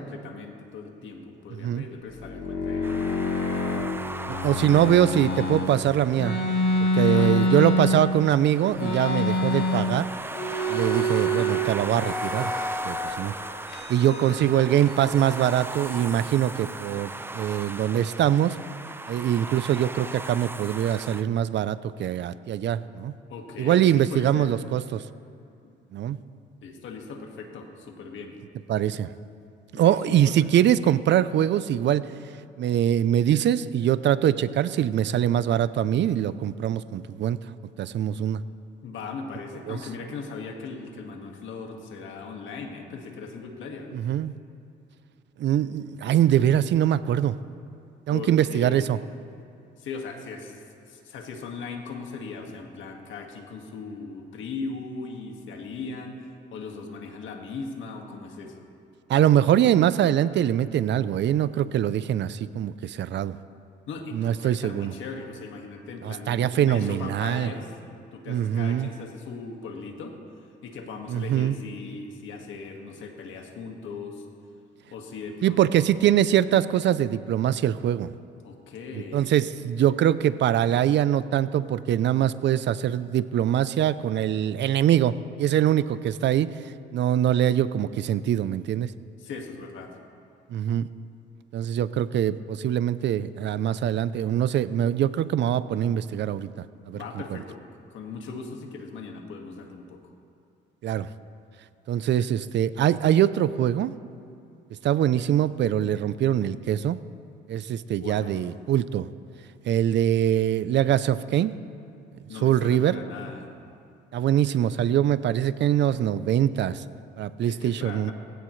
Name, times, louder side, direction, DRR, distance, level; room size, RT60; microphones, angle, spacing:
voice 1, 0.0-3.4 7.1-7.6 7.9-8.0 10.9-11.5 14.1-14.7 23.3-24.5 25.6-25.7 26.6-28.4 29.7-30.5 38.8-43.9 48.1-48.8 49.8-58.5 63.9-67.8 68.1-70.2 70.6-74.3 74.9-76.1 78.4-79.3 89.2-90.0 96.9-97.6 97.9-100.0 108.0-108.4 112.3-113.5 117.5-118.1, left 4 dB, 75° left, 2 dB, 1.9 m, -39 dB
sound 1, 2.1-5.7 6.1-8.3 8.7-10.0 10.3-11.6 12.0-13.1 13.7-14.6 14.8-16.0, left 1 dB, 55° left, 2.7 m, -27 dB
sound 2, 2.8-21.2, right 2 dB, 10° right, 0.6 m, -38 dB
voice 2, 4.3-6.4 6.8-10.1 10.7-12.5 12.8-13.3 13.9-18.6 19.1-23.1 23.6-25.0 25.9-26.2 28.7-29.1 29.7-32.0 32.6-37.4 37.8-38.4 39.7-39.8 43.9-44.3 45.4-47.3 48.1-49.0 59.1-63.4 64.1-64.9 66.0-67.5 68.3-68.9 71.1-71.6 75.4-78.1 78.9-86.5 86.9-88.9 90.5-90.9 91.5-96.5 96.9-97.0 100.8-101.1 101.9-103.9 104.8-107.0 107.5-109.1 109.7-111.5 112.4-113.0 114.1-116.8 117.2-118.1, right 11 dB, 65° right, 16 dB, 0.5 m, -23 dB
19.5 x 16.5 x 3.2 m, 2.6 s
cardioid pair, 90°, 20 cm